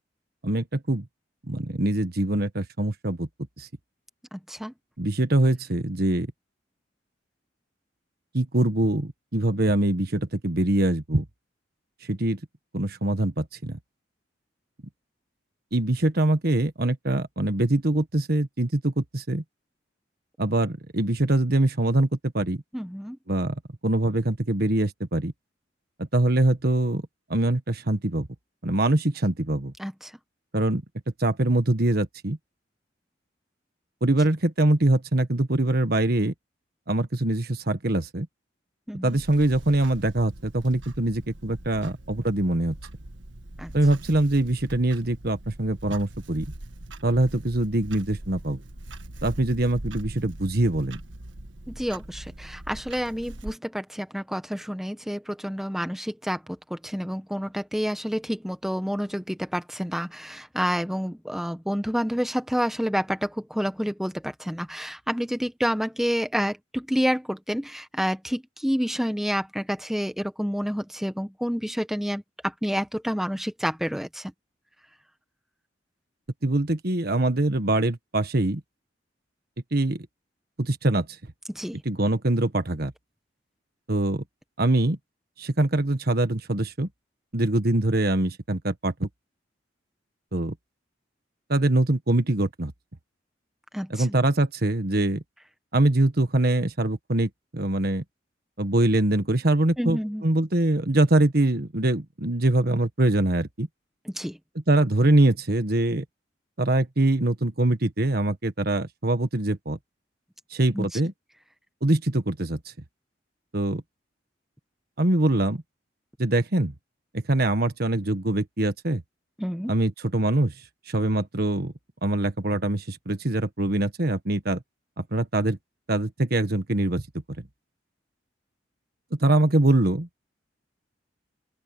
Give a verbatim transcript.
আমি একটা খুব মানে নিজের জীবনে একটা সমস্যা বোধ করতেছি। আচ্ছা। বিষয়টা হয়েছে যে কি করব? কিভাবে আমি এই বিষয়টা থেকে বেরিয়ে আসবো? সেটির কোন সমাধান পাচ্ছি না। এই বিষয়টা আমাকে অনেকটা মানে ব্যথিত করতেছে, চিন্তিত করতেছে। আবার এই বিষয়টা যদি আমি সমাধান করতে পারি হুম, হুম। বা কোনভাবে এখান থেকে বেরিয়ে আসতে পারি, আ তাহলে হয়তো আমি অনেকটা শান্তি পাবো। মানে মানসিক শান্তি পাবো। আচ্ছা। কারণ একটা চাপের মধ্য দিয়ে যাচ্ছি। জি। পরিবারের ক্ষেত্রে এমনটি হচ্ছে না কিন্তু পরিবারের বাইরে আমার কিছু নিজস্ব সার্কেল আছে। হুম, হুম। তাদের সঙ্গে যখনই আমার দেখা হচ্ছে তখনই কিন্তু নিজেকে খুব একটা অপরাধী মনে হচ্ছে। তো আমি আচ্ছা। ভাবছিলাম যে এই বিষয়টা নিয়ে যদি একটু আপনার সঙ্গে পরামর্শ করি, তাহলে হয়তো কিছু দিক নির্দেশনা পাবো। তো আপনি যদি আমাকে একটু বিষয়টা বুঝিয়ে বলেন। জি, অবশ্যই। আসলে আমি বুঝতে পারছি আপনার কথা শুনেই যে প্রচন্ড মানসিক চাপ বোধ করছেন এবং কোনটাতেই আসলে ঠিকমতো মনোযোগ দিতে পারছেন না। আ এবং আ বন্ধু-বান্ধবের সাথেও আসলে ব্যাপারটা খুব খোলাখুলি বলতে পারছেন না। আপনি যদি একটু আমাকে আ একটু ক্লিয়ার করতেন, আ ঠিক কি বিষয় নিয়ে আপনার কাছে এরকম মনে হচ্ছে এবং কোন বিষয়টা নিয়ে আপ আপনি এতটা মানসিক চাপে রয়েছেন? সত্যি বলতে কি আমাদের বাড়ির পাশেই একটি প্রতিষ্ঠান আছে। জি। একটি গণকেন্দ্র পাঠাগার। তো আমি সেখানকার একজন সাধারণ সদস্য। দীর্ঘদিন ধরে আমি সেখানকার পাঠক। তো তাদের নতুন কমিটি গঠন হচ্ছে। এখন আচ্ছা। তারা চাচ্ছে যে আমি যেহেতু ওখানে সার্বক্ষণিক আ মানে আ বই লেনদেন করি। হুম, হুম, হুম। সার্বক্ষণিক বলতে যথারীতি রে যেভাবে আমার প্রয়োজন হয় আরকি। জি। তারা ধরে নিয়েছে যে তারা একটি নতুন কমিটিতে আমাকে তারা সভাপতির যে পদ, সেই জি। পদে অধিষ্ঠিত করতে চাচ্ছে। তো আমি বললাম যে, "দেখেন, এখানে আমার চেয়ে অনেক যোগ্য ব্যক্তি আছে। হুম। আমি ছোট মানুষ। সবেমাত্র আমার লেখাপড়াটা আমি শেষ করেছি। যারা প্রবীণ আছে আপনি তা আপনারা তাদের তাদের থেকে একজনকে নির্বাচিত করেন।" তো তারা আমাকে বলল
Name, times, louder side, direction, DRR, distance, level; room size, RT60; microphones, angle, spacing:
voice 1, 0.4-1.1 1.4-3.3 3.6-3.7 5.0-6.3 8.3-11.2 12.1-12.4 12.7-13.8 15.7-19.4 20.4-22.1 22.3-22.6 23.3-23.5 23.8-25.3 26.0-27.0 27.3-28.3 28.6-29.7 30.5-30.8 31.2-32.4 34.0-36.3 36.9-38.3 39.0-42.7 43.7-46.5 47.0-48.6 49.2-51.0 76.4-78.6 79.7-80.1 80.6-81.1 81.8-82.9 83.9-84.2 84.6-85.0 85.4-86.9 87.3-89.1 90.3-90.5 91.5-92.7 93.9-95.2 95.7-98.0 98.6-103.7 104.7-106.0 106.6-109.8 110.5-111.1 111.8-112.6 113.5-113.8 115.0-115.6 116.2-116.7 117.1-119.0 119.7-120.5 120.9-121.7 122.0-124.6 125.0-125.6 125.9-127.0 129.1-130.1, right 1 dB, 55° right, 1.5 m, -23 dB
voice 2, 4.3-4.7 22.7-23.2 29.8-30.1 38.9-39.2 43.6-43.7 51.7-74.3 81.5-81.8 93.7-94.0 99.8-100.2 104.1-104.4 110.7-110.9 119.4-119.7, equal, ahead, 1.2 m, -29 dB
Clock, 39.1-53.6, right 1 dB, 80° right, 1.6 m, -41 dB
open air
head